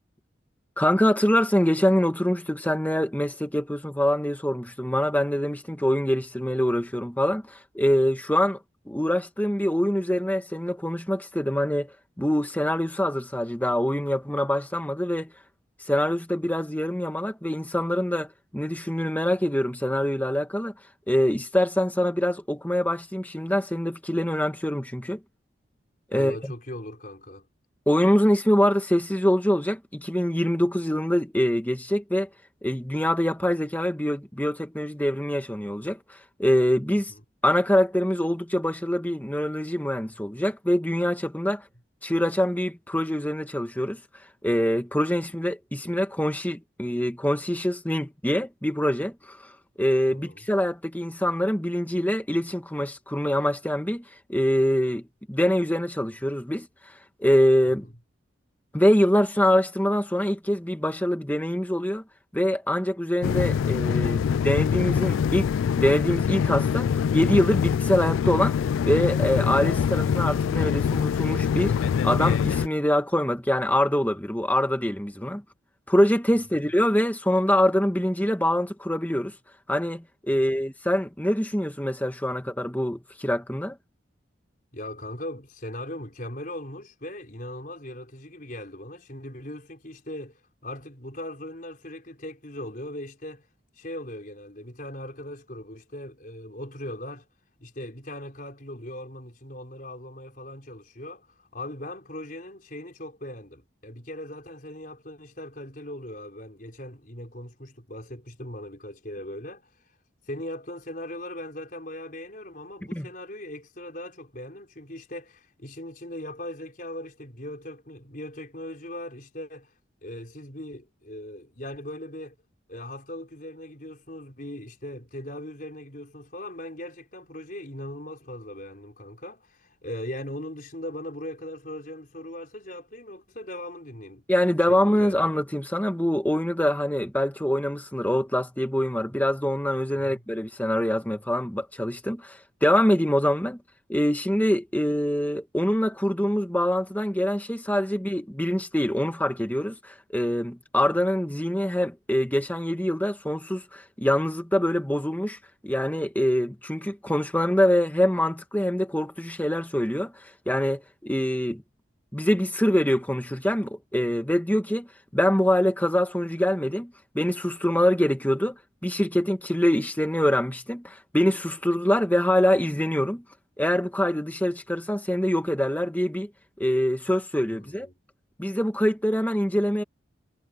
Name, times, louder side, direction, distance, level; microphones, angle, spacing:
voice 1, 0.8-8.6 8.9-15.3 15.9-20.7 21.1-25.2 26.1-26.5 27.9-32.3 32.6-37.1 37.4-41.6 42.0-44.0 44.4-49.4 49.8-54.0 54.3-55.0 55.3-56.7 57.2-57.8 58.7-62.0 62.3-65.5 65.8-75.4 75.9-79.3 79.7-83.8 112.9-113.1 134.3-143.6 143.9-155.4 155.6-161.6 162.1-164.9 165.1-173.2 173.6-176.3 176.6-177.9 178.4-179.8, equal, 10° left, 1.8 m, -24 dB
voice 2, 26.1-27.5 36.9-37.2 50.1-50.5 57.7-57.9 80.3-80.5 84.7-93.5 93.8-97.3 97.6-109.7 110.3-119.7 120.0-122.3 122.7-134.3 134.7-135.3 139.9-140.2 177.5-177.9, left 1 dB, 45° left, 4.9 m, -39 dB
sound 1, 63.2-72.7, left 7 dB, 85° left, 0.3 m, -24 dB
head